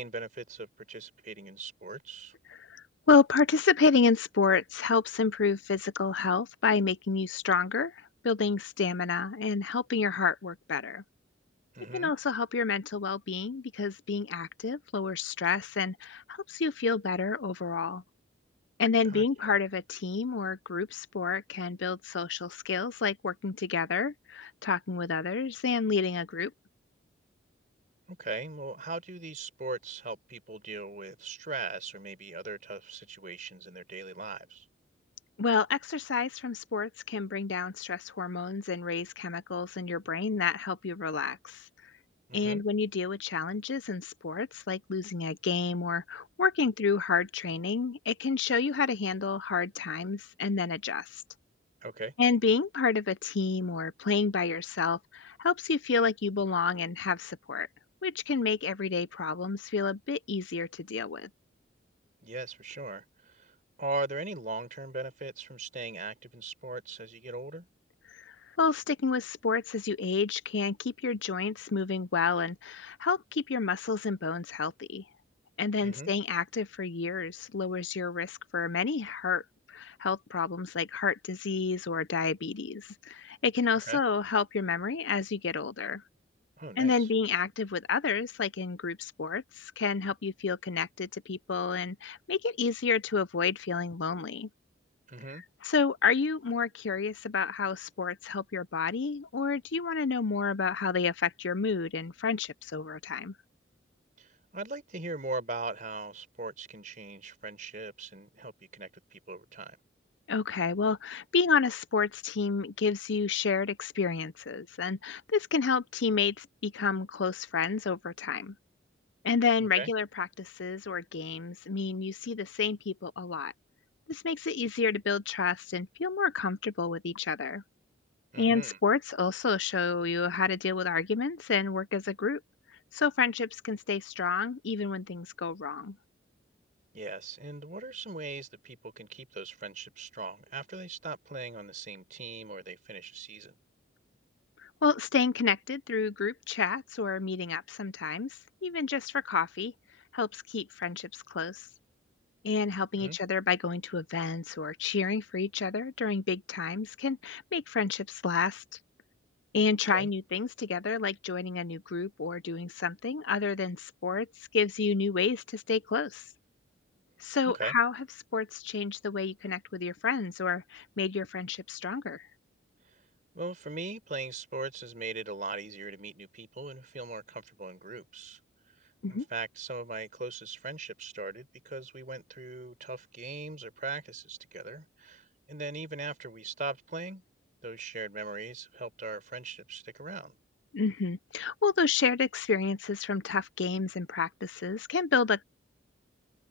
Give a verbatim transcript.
Benefits of participating in sports. Well, participating in sports helps improve physical health by making you stronger, building stamina, and helping your heart work better. It can Hmm. also help your mental well being because being active lowers stress and helps you feel better overall. And then being Gotcha. part of a team or group sport can build social skills like working together, talking with others, and leading a group. Okay. Well, how do these sports help people deal with stress or maybe other tough situations in their daily lives? Well, exercise from sports can bring down stress hormones and raise chemicals in your brain that help you relax. Hmm. And when you deal with challenges in sports, like losing a game or working through hard training, it can show you how to handle hard times and then adjust. Okay. And being part of a team or playing by yourself helps you feel like you belong and have support, which can make everyday problems feel a bit easier to deal with. Yes, for sure. Are there any long-term benefits from staying active in sports as you get older? While sticking with sports as you age can keep your joints moving well and help keep your muscles and bones healthy. And then Hmm. staying active for years lowers your risk for many heart health problems like heart disease or diabetes. It can Okay. also help your memory as you get older. Oh, And then nice. being active with others, like in group sports, can help you feel connected to people and make it easier to avoid feeling lonely. Hmm. So, are you more curious about how sports help your body, or do you want to know more about how they affect your mood and friendships over time? I'd like to hear more about how sports can change friendships and help you connect with people over time. Okay, well, being on a sports team gives you shared experiences, and this can help teammates become close friends over time. And then Okay. regular practices or games mean you see the same people a lot. This makes it easier to build trust and feel more comfortable with each other. And Hmm. sports also show you how to deal with arguments and work as a group. So friendships can stay strong even when things go wrong. Yes, and what are some ways that people can keep those friendships strong after they stop playing on the same team or they finish a season? Well, staying connected through group chats or meeting up sometimes, even just for coffee, helps keep friendships close. And helping Hmm. each other by going to events or cheering for each other during big times can make friendships last. And trying Okay. new things together, like joining a new group or doing something other than sports, gives you new ways to stay close. So, Okay. how have sports changed the way you connect with your friends or made your friendship stronger? Well, for me, playing sports has made it a lot easier to meet new people and feel more comfortable in groups. In Mhm. fact, some of my closest friendships started because we went through tough games or practices together. And then even after we stopped playing, those shared memories have helped our friendships stick around. Mhm. Well, those shared experiences from tough games and practices can build a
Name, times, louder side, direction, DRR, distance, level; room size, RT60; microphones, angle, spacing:
voice 1, 0.0-2.3 11.7-12.1 19.0-19.2 28.1-34.6 42.3-42.6 51.8-52.1 62.2-67.7 75.8-76.1 83.8-84.0 86.6-87.1 95.1-95.4 104.2-109.8 119.6-119.9 128.3-128.8 136.9-143.5 152.9-153.2 159.9-160.1 167.5-167.7 173.3-178.4 178.8-187.2 187.6-190.4, right 3 dB, 40° right, 4.3 m, -39 dB
voice 2, 2.5-11.0 11.9-18.0 18.8-26.5 35.4-41.7 42.3-51.2 52.2-57.7 58.0-61.3 68.1-75.0 75.6-79.4 79.7-86.0 86.8-94.5 95.6-103.3 110.3-118.5 119.2-123.5 124.1-127.6 128.4-132.4 132.9-136.0 144.6-148.3 148.6-149.7 150.1-151.7 152.4-158.6 159.5-164.3 164.5-166.2 167.2-168.0 168.3-172.3 179.0-179.2 190.7-195.4, left 5 dB, 75° left, 0.6 m, -29 dB
open air
head